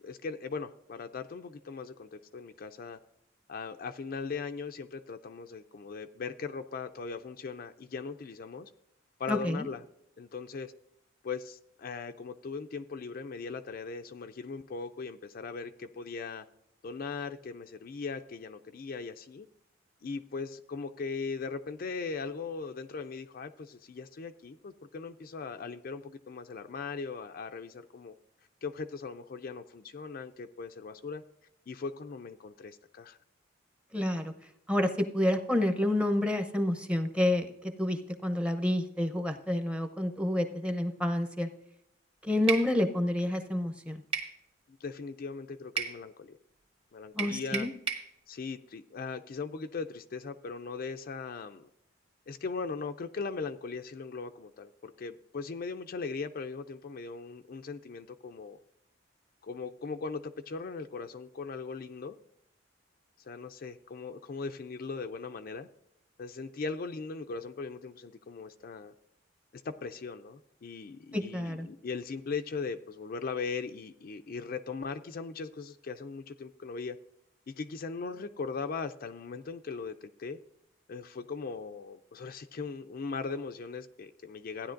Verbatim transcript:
Es que, eh, bueno, para darte un poquito más de contexto, en mi casa a, a final de año siempre tratamos de como de ver qué ropa todavía funciona y ya no utilizamos para Ok. donarla. Entonces, pues eh, como tuve un tiempo libre, me di a la tarea de sumergirme un poco y empezar a ver qué podía donar, qué me servía, qué ya no quería y así. Y pues como que de repente algo dentro de mí dijo, ay, pues si ya estoy aquí, pues ¿por qué no empiezo a, a limpiar un poquito más el armario, a, a revisar como qué objetos a lo mejor ya no funcionan, qué puede ser basura? Y fue cuando me encontré esta caja. Claro. Ahora, si pudieras ponerle un nombre a esa emoción que que tuviste cuando la abriste y jugaste de nuevo con tus juguetes de la infancia, ¿qué nombre le pondrías a esa emoción? Definitivamente creo que es melancolía. ¿Oh, Melancolía, sí? sí, tri- ah, quizá un poquito de tristeza, pero no de esa... mm, Es que bueno, no, creo que la melancolía sí lo engloba como tal, porque pues sí me dio mucha alegría, pero al mismo tiempo me dio un, un sentimiento como, como, como cuando te apechorran el corazón con algo lindo. O sea, no sé cómo, cómo definirlo de buena manera. O sea, sentí algo lindo en mi corazón, pero al mismo tiempo sentí como esta, esta presión, ¿no? Sí, claro. Y, y, y el simple hecho de pues volverla a ver y, y, y retomar quizá muchas cosas que hace mucho tiempo que no veía y que quizá no recordaba hasta el momento en que lo detecté, eh, fue como, pues ahora sí que un, un mar de emociones que, que me llegaron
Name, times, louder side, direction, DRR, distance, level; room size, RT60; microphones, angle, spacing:
voice 1, 0.0-3.0 3.5-8.7 9.2-9.8 10.2-10.7 11.2-16.5 16.8-19.5 20.0-28.1 28.6-31.2 31.7-33.2 44.7-46.4 46.9-47.7 48.3-51.7 52.3-58.6 59.4-62.2 63.2-65.7 66.2-68.9 69.5-77.0 77.5-80.4 80.9-84.7, left 4 dB, 50° left, 8 dB, 0.4 m, -39 dB
voice 2, 9.3-9.7 33.9-34.3 34.7-41.5 42.2-44.0 47.1-47.7 71.1-71.7, left 1 dB, 5° right, 6 dB, 0.7 m, -29 dB
sound 1, 42.5-42.7 44.1-44.4 45.8-46.0 47.2-48.1, right 6 dB, 30° right, 1.4 m, -33 dB
15.5 x 10.0 x 2.5 m, 0.77 s
head